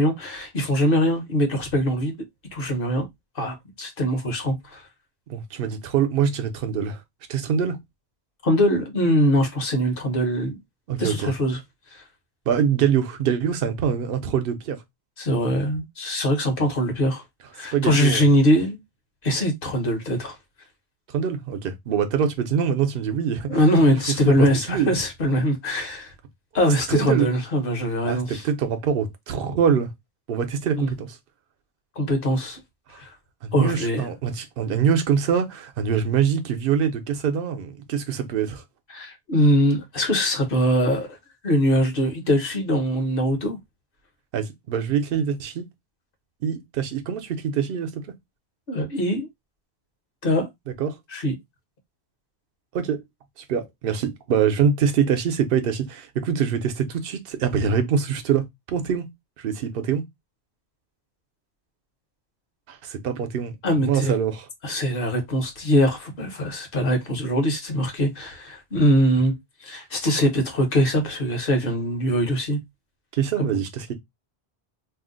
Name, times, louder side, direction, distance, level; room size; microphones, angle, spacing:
voice 1, 0.0-2.2 2.5-3.1 3.4-4.8 8.4-10.6 11.0-11.6 11.9-12.0 15.2-17.2 17.5-18.8 19.2-20.4 23.5-26.1 26.5-28.4 30.7-30.9 32.0-32.6 33.0-33.1 33.5-34.1 38.9-41.2 41.4-43.6 48.7-49.3 50.2-50.5 51.1-51.3 63.6-64.2 64.6-69.3 69.6-72.6, equal, 60° left, 1.1 m, -22 dB
voice 2, 5.3-7.0 7.3-7.8 10.9-11.3 12.5-14.8 17.7-18.2 21.1-23.6 23.9-24.0 24.2-25.0 26.5-26.6 26.9-27.3 28.0-29.9 30.3-31.2 32.9-33.0 33.4-38.6 44.3-45.6 46.4-48.0 50.7-50.9 52.7-53.0 53.5-59.1 59.4-60.0 62.7-64.5 73.1-73.9, right 7 dB, 65° right, 0.8 m, -24 dB
2.7 x 2.1 x 3.7 m
omnidirectional pair, 1.1 m